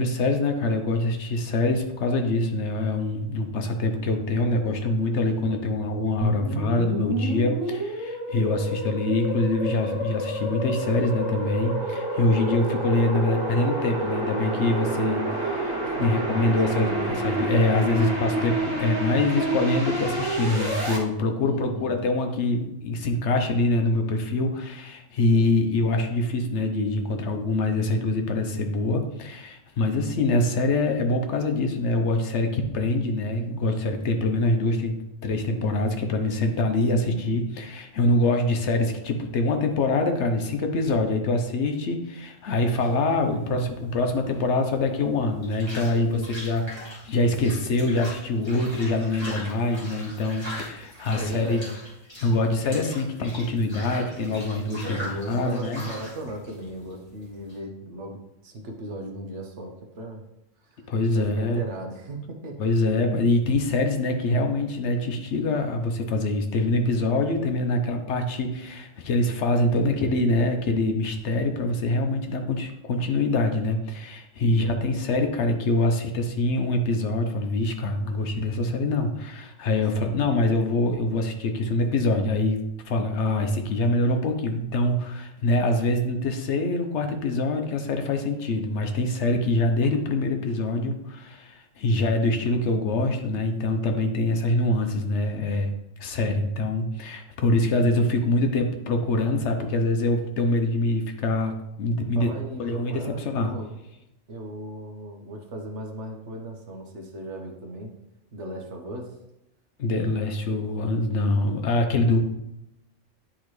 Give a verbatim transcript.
séries, né, cara? Eu gosto de assistir séries por causa disso, né? É um, um passatempo que eu tenho, né? Gosto muito ali quando eu tenho uma, uma hora vaga do meu dia. Eu assisto ali, inclusive já, já assisti muitas séries, né, também. E hoje em dia eu fico ali, na verdade, perdendo tempo, né? Ainda bem que você me recomendou essas, essas é, às vezes eu passo tempo é, mais escolhendo do que assistindo, né? Porque eu procuro, procuro até uma que se encaixa ali, né, no meu perfil. E, e eu acho difícil, né, de, de encontrar alguma, mas essas duas aí parece ser boa. Mas assim, né, a série é, é bom por causa disso, né? Eu gosto de série que prende, né? Gosto de série que tem pelo menos duas, tem três temporadas, que é pra mim sentar ali e assistir. Eu não gosto de séries que, tipo, tem uma temporada, cara, de cinco episódios. Aí tu assiste, aí fala, ah, o próximo, a próxima temporada só daqui a um ano, né? Então aí você já, já esqueceu, já assistiu outro, já não lembra mais, né? Então a série, eu gosto de série assim, que tem continuidade, tem logo umas duas temporadas, né? Maratona também, eu gosto de ver logo cinco episódios num dia só, que é pra Pois ficar é, inteirado. pois é. E tem séries, né, que realmente, né, te instiga a você fazer isso. Termina o episódio, termina naquela parte que eles fazem todo aquele, né, aquele mistério para você realmente dar conti- continuidade, né? E já tem série, cara, que eu assisto assim um episódio, e falo, vixe, cara, não gostei dessa série não. Aí eu falo, não, mas eu vou, eu vou assistir aqui o segundo episódio. Aí tu fala, ah, esse aqui já melhorou um pouquinho. Então, né, às vezes no terceiro, quarto episódio que a série faz sentido. Mas tem série que já desde o primeiro episódio já é do estilo que eu gosto, né? Então também tem essas nuances, né? É, série. Então, por isso que às vezes eu fico muito tempo procurando, sabe? Porque às vezes eu tenho medo de me ficar, me, me, Fala de- aí, me decepcionar. pô, eu vou te fazer mais uma recomendação. Não sei se você já viu também. The Last of Us. The Last of Us, não. Ah, aquele do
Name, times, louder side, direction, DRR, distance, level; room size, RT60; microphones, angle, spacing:
voice 1, 0.0-35.0 35.2-51.6 52.2-55.8 60.9-61.6 62.6-95.7 96.0-102.3 102.6-103.5 109.8-112.2, left 2 dB, 65° left, 5 dB, 1.0 m, -24 dB
sound 1, 6.2-21.0, right 1 dB, 90° right, 1.8 m, -29 dB
voice 2, 16.0-16.4 16.7-17.3 21.5-22.0 25.3-25.6 36.9-37.3 43.5-43.7 46.1-46.4 51.2-51.7 54.8-60.2 60.6-62.6 74.5-75.0 79.9-80.1 97.7-97.9 99.5-99.7 102.1-103.7 104.3-107.9 108.3-109.1, right 1 dB, 65° right, 1 dB, 1.3 m, -37 dB
Waves - Bathtub (Circular Waves), 42.8-57.6, left 1 dB, 20° left, 2.3 m, -41 dB
10.0 x 3.7 x 3.1 m, 0.87 s
omnidirectional pair, 1.3 m